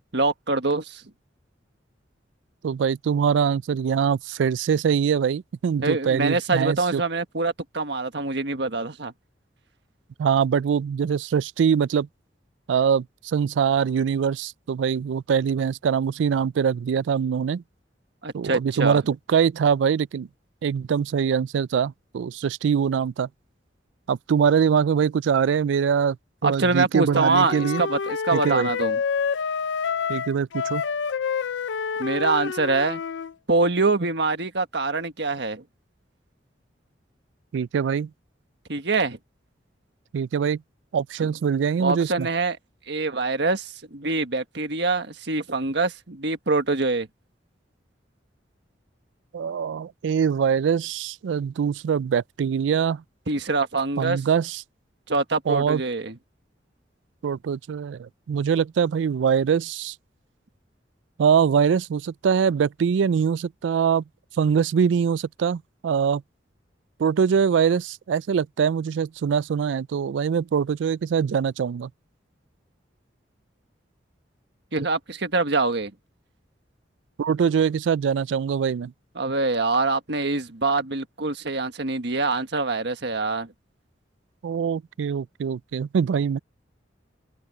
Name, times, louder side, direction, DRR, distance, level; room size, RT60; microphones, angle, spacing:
voice 1, 0.1-1.0 5.8-9.1 18.2-19.0 26.4-29.0 32.0-33.0 33.5-35.6 38.7-39.2 41.2-41.3 41.8-42.6 42.9-47.1 53.3-54.2 55.1-56.2 74.7-75.9 79.1-83.5, right 3 dB, 65° right, 1.6 m, -24 dB
voice 2, 2.6-7.0 10.2-12.1 12.7-17.6 18.3-20.3 20.6-23.3 24.1-26.2 26.4-27.8 28.3-28.7 30.1-30.8 37.5-38.1 40.1-40.6 40.9-42.3 49.3-53.0 54.0-54.6 55.5-55.8 57.2-59.9 61.2-64.0 64.4-66.2 67.0-71.9 77.2-78.9 84.4-86.4, right 7 dB, 85° right, 0.3 m, -23 dB
Wind instrument woodwind instrument, 27.1-33.3, left 6 dB, 80° left, 0.5 m, -28 dB
open air
head